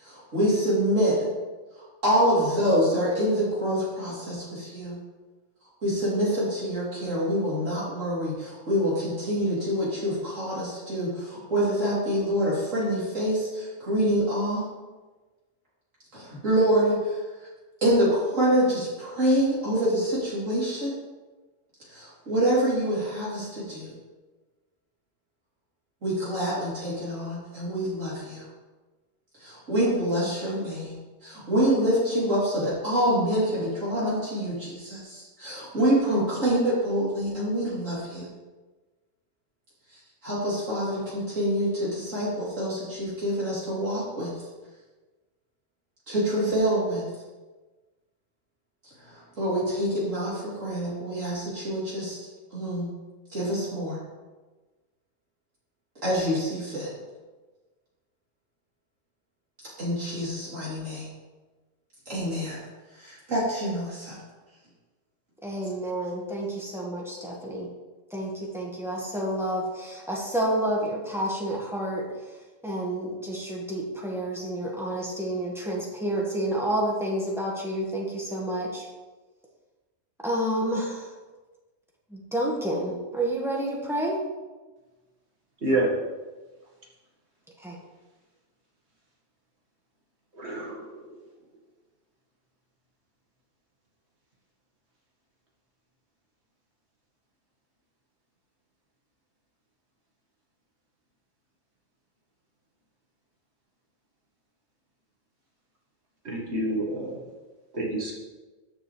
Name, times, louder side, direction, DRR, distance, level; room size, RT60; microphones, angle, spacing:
voice 1, 0.0-1.3 2.0-5.0 5.8-14.7 16.1-17.2 17.8-20.9 21.9-23.9 26.0-28.4 29.4-31.0 31.2-38.3 40.2-44.3 46.1-47.0 49.1-52.2 52.5-52.9 53.3-54.0 56.0-56.9 59.8-61.1 62.1-62.6 63.0-64.2, equal, 75° right, -8 dB, 4.0 m, -26 dB
voice 2, 65.4-67.7 68.1-72.4 72.6-78.8 80.2-81.1 82.1-84.2 87.6-87.8, right 1 dB, ahead, -3 dB, 1.8 m, -29 dB
voice 3, 85.6-85.9 90.3-91.0 106.2-107.2 107.7-108.1, right 2 dB, 55° right, -3 dB, 2.3 m, -28 dB
13.0 x 6.3 x 3.4 m, 1.2 s
omnidirectional pair, 1.3 m